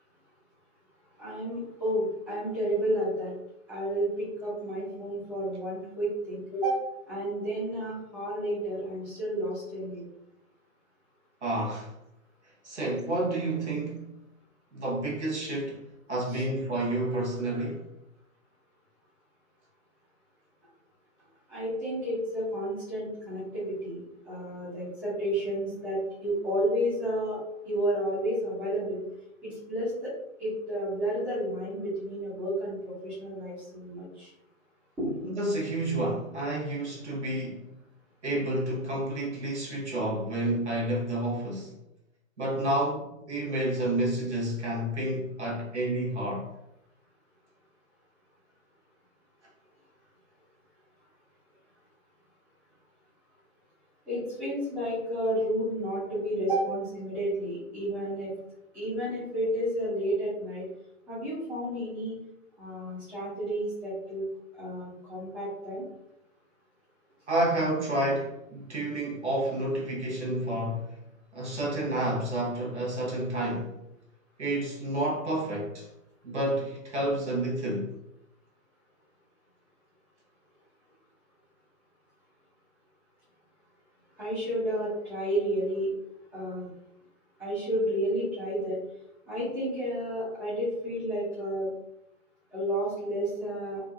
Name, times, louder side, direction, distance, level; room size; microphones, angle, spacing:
voice 1, 1.2-3.3 3.7-10.0 16.3-16.4 21.5-27.4 27.6-29.0 29.4-30.1 30.4-34.3 35.0-35.2 54.1-58.3 58.7-60.7 61.1-62.2 62.6-64.3 64.6-65.8 84.2-85.9 86.3-86.7 87.4-88.8 89.3-91.7 92.5-93.8, equal, 5° right, 0.7 m, -31 dB
voice 2, 11.4-11.9 12.6-14.1 14.7-15.8 16.1-17.9 35.2-37.7 38.2-41.7 42.4-46.5 67.3-71.0 71.3-73.7 74.4-75.9 76.2-77.9, right 1 dB, 55° right, 1.2 m, -30 dB
3.3 x 2.5 x 2.2 m
figure-of-eight pair, 135°, 41 cm